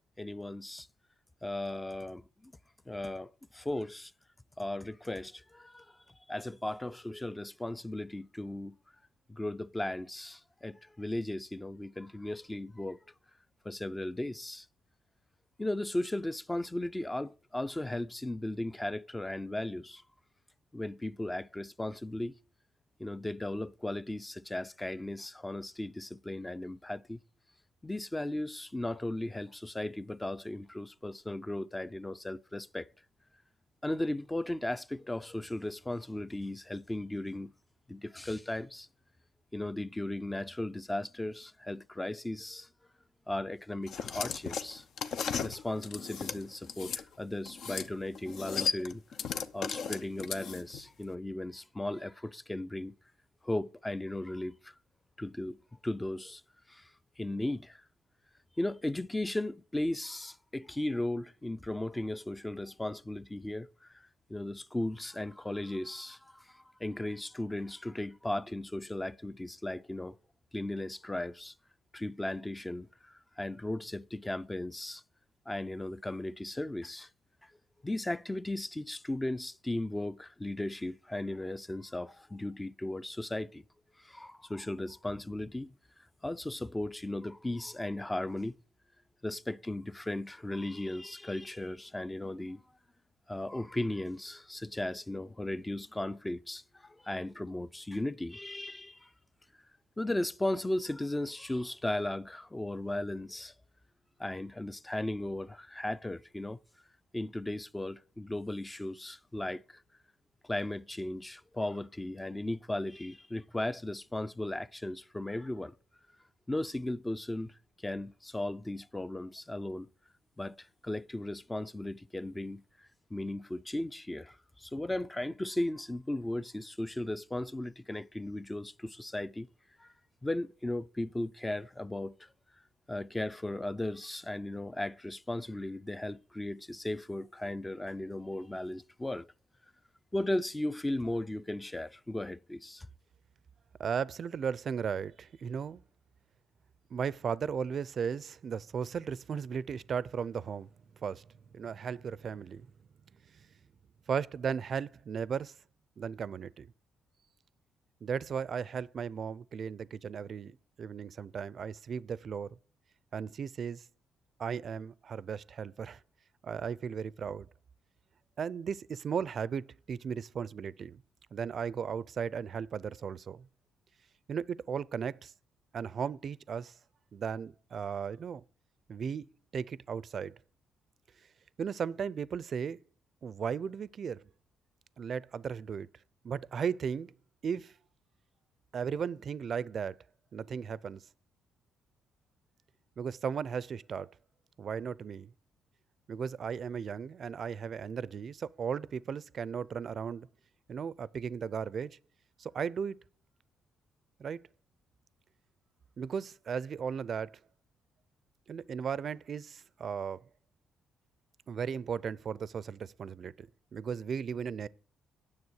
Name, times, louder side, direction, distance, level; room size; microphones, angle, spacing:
voice 1, 0.2-0.9 1.4-2.5 2.9-4.1 4.6-5.9 6.3-8.8 9.3-13.0 13.6-14.7 15.6-20.0 20.7-22.3 23.0-27.2 27.8-32.9 33.8-37.5 37.9-38.9 39.5-42.7 43.3-44.8 45.4-49.0 49.5-52.9 53.4-54.7 55.2-55.6 55.8-56.4 56.7-56.9 57.2-57.8 58.6-70.2 70.5-71.5 71.9-75.0 75.5-77.1 77.8-83.6 84.0-85.7 86.2-88.5 89.2-92.6 93.3-99.1 100.0-103.5 104.2-106.6 107.1-109.8 110.4-115.8 116.5-119.9 120.4-122.6 123.1-129.5 129.8-129.9 130.2-132.3 132.9-139.3 140.1-142.9, left 1 dB, 15° left, 0.4 m, -36 dB
sound 1, 43.9-47.0 47.4-47.9 48.1-50.8, left 6 dB, 70° left, 0.8 m, -35 dB
voice 2, 143.8-145.8 146.9-150.7 151.0-151.3 151.5-152.7 153.3-153.5 154.1-155.5 156.0-156.7 158.0-162.5 163.1-163.8 164.4-166.0 166.4-167.5 168.4-171.0 171.3-173.5 174.3-175.3 175.7-176.7 177.1-178.4 178.9-179.2 179.5-180.3 181.6-182.8 183.2-184.2 185.0-185.9 186.2-187.1 187.4-187.7 188.7-190.0 190.3-191.0 193.0-194.1 194.6-195.3 196.1-200.3 200.7-202.0 202.4-203.0 204.2-204.5 206.0-207.4 208.5-210.2 211.5-214.7, right 7 dB, 50° right, 0.4 m, -36 dB
9.6 x 7.0 x 6.3 m
cardioid pair, 90°, 0 cm